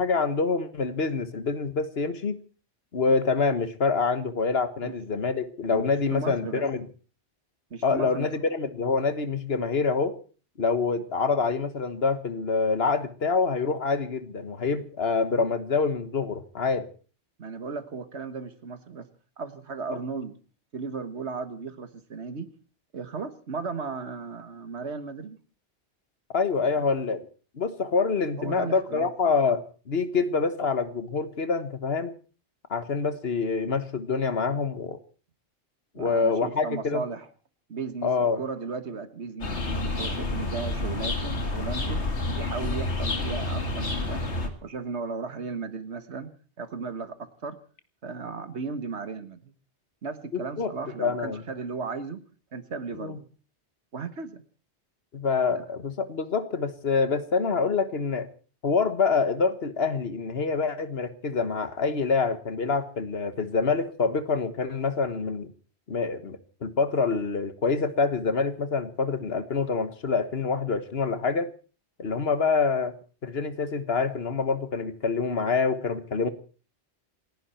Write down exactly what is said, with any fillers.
حاجة عندهم البيزنس البيزنس بس يمشي وتمام، مش فارقة عنده هو يلعب في نادي الزمالك لو مش نادي في مثلا مصر بس، بيراميدز. مش في اه لو مصر نادي بس. بيراميدز هو نادي مش جماهيري اهو، لو اتعرض عليه مثلا ضعف ال- العقد بتاعه هيروح عادي جدا وهيبقى بيراميدزاوي من صغره عادي. ما انا بقول لك هو الكلام ده مش في مصر بس. ابسط حاجه ارنولد في ليفربول عقده بيخلص السنه دي، إيه خلاص مضى مع مع ريال مدريد. ايوه ايوه هو ال- بص حوار هو ده الانتماء ده الاحتراف. بصراحة دي كدبة بس على الجمهور كده انت فاهم، عشان بس يمشوا الدنيا معاهم و... و... لا انا شايفها وحاجة كده. مصالح، بيزنس. الكوره اه دلوقتي بقت بيزنس، هو شايف ان ده شغلانته شغلانته بيحاول يحصل فيها اكتر من ده، وشايف انه لو راح ريال مدريد مثلا هياخد مبلغ اكتر، فبيمضي مع ريال مدريد. نفس الكلام بالظبط صلاح، لو ما كانش فانا خد اللي هو عايزه كان ساب ليفربول، وهكذا. ف بص- بالظبط. بس بس انا هقول لك ان حوار بقى اداره الاهلي ان هي بقت مركزه مع اي لاعب كان بيلعب في ال- في الزمالك سابقا، وكان مثلا من م- في الفتره الكويسه بتاعت الزمالك مثلا في فتره من ألفين وتمنتاشر ل ألفين وواحد وعشرين ولا حاجه، اللي هم بقى فرجاني ساسي انت عارف ان هم برضو كانوا بيتكلموا معاه وكانوا بيتكلموا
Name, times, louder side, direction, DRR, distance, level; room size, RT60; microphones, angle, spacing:
voice 1, 0.0-2.4 2.9-6.9 7.8-10.1 10.6-16.9 26.3-27.2 27.6-32.1 32.7-35.0 35.9-37.0 38.0-38.4 50.3-50.7 51.0-51.4 53.0-53.2 55.1-58.3 58.6-65.5 65.9-71.5 72.0-72.9 73.2-76.3, left 4 dB, 65° left, 11 dB, 1.6 m, -26 dB
voice 2, 5.7-6.6 7.7-8.3 17.4-19.1 19.4-20.4 20.7-22.5 22.9-25.4 26.7-26.8 28.4-29.1 36.0-37.3 37.7-42.1 42.3-44.3 44.6-47.6 48.0-49.5 50.0-52.2 52.5-53.3 53.9-54.4 55.5-55.6, right 4 dB, 75° right, 10 dB, 1.9 m, -35 dB
sound 1, 39.4-44.5, left 2 dB, 80° left, 2.4 m, -29 dB
28.5 x 10.5 x 4.4 m, 0.39 s
omnidirectional pair, 1.1 m